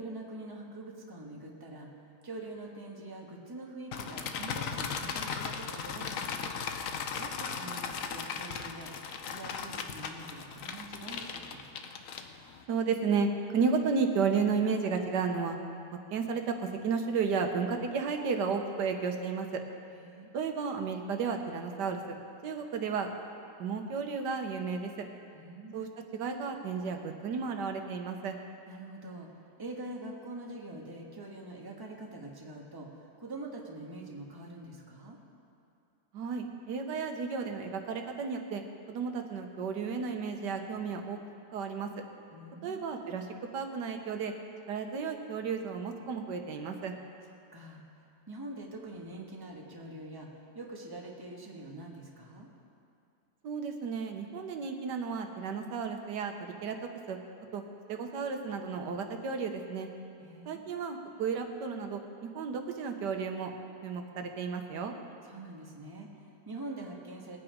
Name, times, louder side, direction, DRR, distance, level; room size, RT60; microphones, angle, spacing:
voice 1, 0.0-1.9 2.2-6.5 7.2-8.9 9.2-11.6 19.9-20.3 25.3-25.8 28.7-29.3 29.6-35.2 42.3-42.8 47.5-47.8 48.3-50.3 50.5-52.5 60.2-60.6 65.2-67.4, right 2 dB, 15° right, -2 dB, 1.4 m, -44 dB
sound 1, 3.9-12.6, left 6 dB, 60° left, 1.0 m, -37 dB
voice 2, 12.7-15.6 16.1-16.6 16.8-19.6 20.3-22.2 22.4-23.1 23.6-24.9 25.7-28.4 36.1-38.6 38.9-41.2 41.5-41.9 42.6-43.3 43.5-44.3 44.7-46.9 53.4-57.2 57.5-57.6 57.9-59.9 60.5-63.5 63.8-64.9, right 5 dB, 85° right, 5 dB, 1.6 m, -33 dB
19.5 x 8.8 x 5.1 m, 2.6 s
omnidirectional pair, 1.8 m